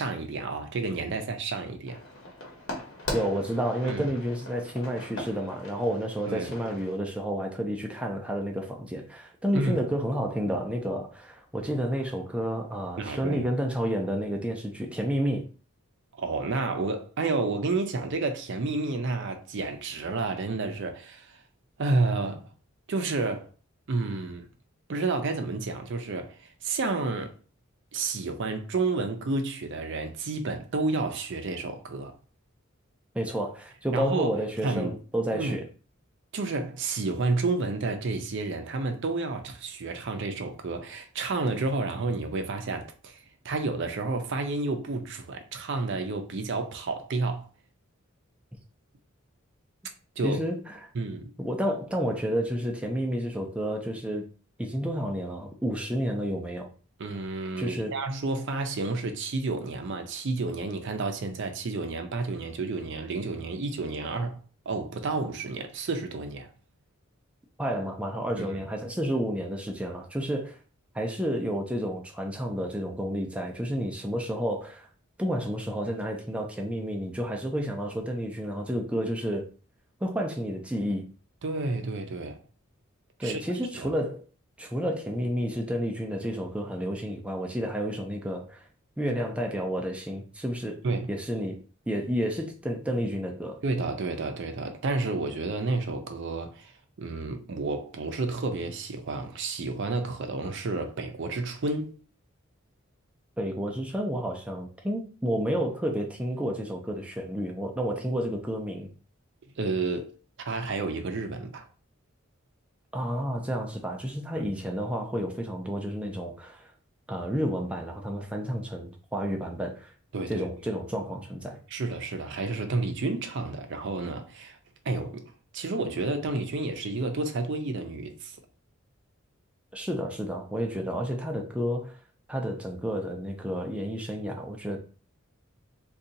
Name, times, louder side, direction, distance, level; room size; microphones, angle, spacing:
voice 1, 0.0-2.0 3.9-4.1 6.3-6.5 9.5-9.8 13.0-13.5 16.2-21.4 21.8-22.5 22.9-23.5 23.9-24.5 24.9-27.3 27.9-32.1 33.9-34.3 34.6-35.0 35.3-35.6 36.3-43.2 43.4-47.5 50.2-50.4 50.9-51.3 57.0-64.4 64.7-66.5 68.4-68.6 81.4-82.4 83.2-83.4 83.7-83.9 90.8-91.1 93.6-102.0 109.6-111.7 114.4-114.5 120.1-120.5 121.7-124.6 124.8-128.4, right 3 dB, 60° right, 0.5 m, -30 dB
sound 1, 1.9-7.0, left 1 dB, 75° left, 1.0 m, -39 dB
voice 2, 3.1-15.5 33.1-35.6 50.2-50.6 51.4-54.3 54.6-56.7 57.6-58.0 67.6-70.6 70.9-74.9 75.2-79.5 80.0-81.1 83.2-84.2 84.6-88.6 89.0-90.8 91.1-93.6 103.4-108.9 112.9-116.7 117.1-119.9 120.3-121.6 129.7-132.0 132.3-134.8, equal, 5° right, 0.4 m, -30 dB
2.7 x 2.3 x 3.9 m
head